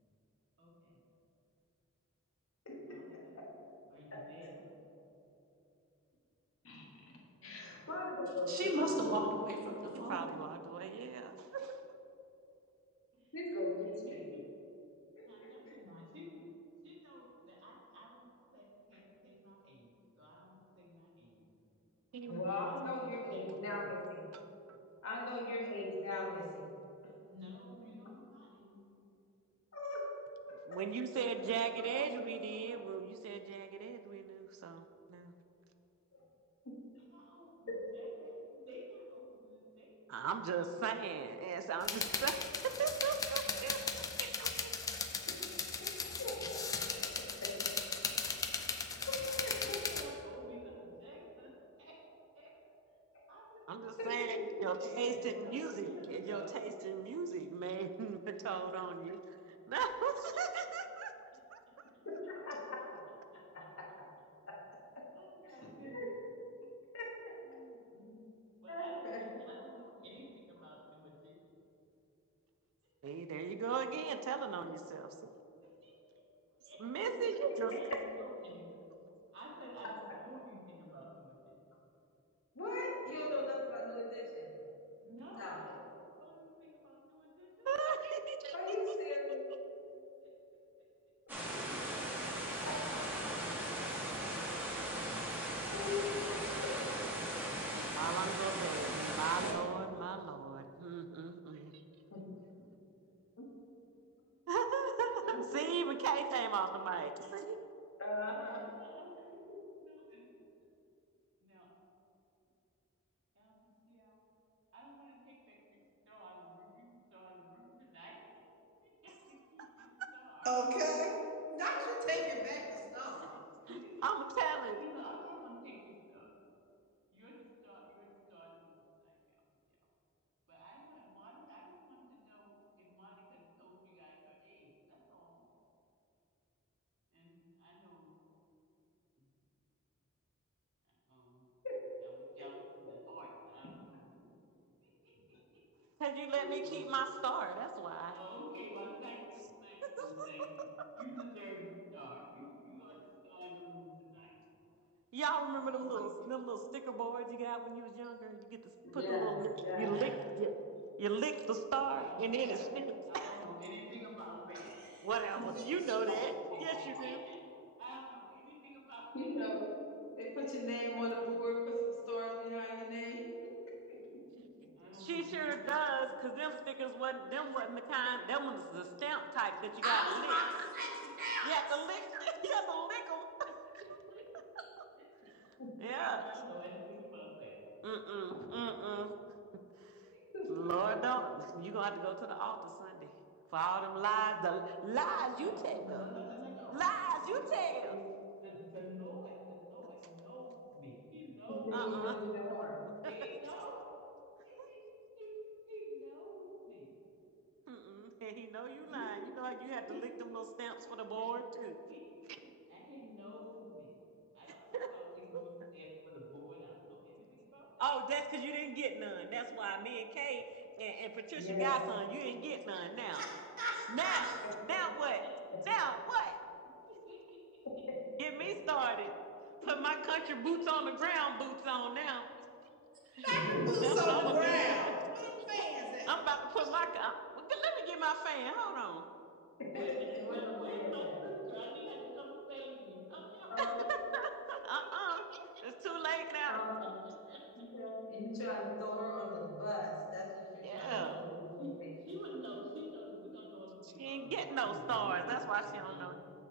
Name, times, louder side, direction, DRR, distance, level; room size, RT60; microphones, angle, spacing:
voice 1, 0.6-1.0 2.8-3.4 3.9-4.6 7.3-7.9 13.1-13.3 14.1-14.4 15.3-16.4 16.8-18.3 18.5-21.4 22.7-23.0 23.3-23.9 25.2-25.5 27.3-28.8 31.8-32.9 37.1-40.3 42.3-42.4 48.7-51.5 51.8-51.9 52.3-52.5 53.3-53.9 54.3-56.5 63.3-63.4 65.1-66.1 67.4-68.3 68.6-71.4 75.6-76.2 76.6-77.1 77.4-78.7 79.3-81.6 83.1-83.3 85.0-87.7 96.9-98.4 101.9-102.0 106.5-107.3 108.4-109.2 109.8-110.2 111.4-111.7 113.3-114.2 114.7-115.8 116.0-120.5 123.3-123.4 123.7-123.9 124.7-126.3 127.1-128.8 130.5-132.5 132.8-135.4 137.1-138.1 141.1-141.5 142.3-144.3 144.8-145.1 145.5-145.6 148.1-150.6 150.9-154.3 155.5-156.0 159.9-160.1 161.8-162.7 163.1-164.7 166.5-167.4 167.8-169.5 174.8-175.9 177.9-178.2 178.8-178.9 179.8-179.9 181.0-181.1 183.8-184.3 185.0-185.1 186.2-187.6 188.9-189.1 189.9-190.2 190.6-190.7 195.3-197.4 197.8-198.0 198.4-201.8 203.0-203.8 204.4-205.3 205.7-206.9 208.9-209.2 209.7-210.0 210.3-210.4 210.8-211.2 211.6-212.0 212.7-214.0 214.3-217.9 221.1-221.2 226.9-227.4 230.0-230.1 230.5-230.6 232.0-232.3 232.6-232.7 239.7-243.9 244.7-244.8 245.1-247.4 250.7-251.2 251.6-251.7 252.0-256.0, equal, 65° right, -4 dB, 1.7 m, -51 dB
voice 2, 2.6-3.3 4.1-4.2 6.6-6.9 7.4-9.1 13.3-14.3 15.1-15.8 22.2-24.2 25.0-26.7 27.0-27.1 29.7-30.1 30.5-30.9 31.1-31.4 36.1-36.2 36.6-36.7 37.7-37.9 44.8-44.9 46.2-46.7 46.9-47.7 49.1-49.8 53.1-53.2 54.0-54.5 62.0-63.0 63.5-64.1 65.4-65.5 65.8-66.1 66.9-67.6 68.7-69.2 77.9-78.0 82.5-84.5 85.4-85.8 88.5-89.4 91.3-91.8 92.3-93.5 95.7-97.0 99.4-99.8 102.1-102.2 103.4-103.5 105.2-105.4 108.0-108.7 141.6-141.7 142.4-142.5 146.3-146.7 158.8-159.9 165.4-165.5 166.7-167.0 169.1-169.6 170.2-173.6 173.9-174.2 174.6-174.7 185.6-185.7 190.3-190.5 201.5-202.8 221.3-221.8 227.6-228.0 229.6-229.7 233.3-233.6 239.6-241.2 243.5-243.8 246.5-247.0 247.6-251.9, left 1 dB, 75° left, -2 dB, 1.4 m, -40 dB
voice 3, 8.5-10.3 120.4-121.1 121.5-123.2 165.5-165.6 179.8-180.4 180.7-181.5 223.1-223.3 223.6-224.2 233.2-236.1, right 1 dB, 45° right, -1 dB, 1.1 m, -35 dB
voice 4, 9.9-11.8 22.1-22.4 24.7-24.8 30.7-35.3 40.1-44.7 53.7-59.2 59.7-61.1 61.5-61.6 73.0-75.3 76.8-77.8 87.7-88.5 98.0-101.8 104.5-107.6 119.6-119.9 123.2-123.3 123.7-123.8 124.0-124.8 146.0-148.2 149.8-150.5 155.1-159.5 159.8-160.5 161.0-162.9 165.0-166.3 166.6-167.2 175.0-180.7 181.4-183.8 184.8-184.9 185.8-186.2 187.8-189.1 190.5-193.1 193.5-196.0 196.7-197.9 201.7-202.1 202.6-202.9 204.6-204.7 207.7-211.8 214.7-214.9 215.3-215.4 217.8-220.4 220.8-223.2 223.9-224.3 224.7-225.2 225.7-226.4 228.2-229.1 229.6-232.2 233.1-233.3 233.8-234.6 234.8-234.9 235.5-235.6 236.1-239.0 243.6-246.6 250.6-251.1 254.0-256.2, right 6 dB, 85° right, 9 dB, 0.3 m, -37 dB
sound 1, 41.8-50.0, left 4 dB, 15° left, 0.4 m, -38 dB
sound 2, 91.3-99.5, right 1 dB, 10° right, 0.8 m, -39 dB
7.5 x 6.5 x 3.4 m, 2.8 s
head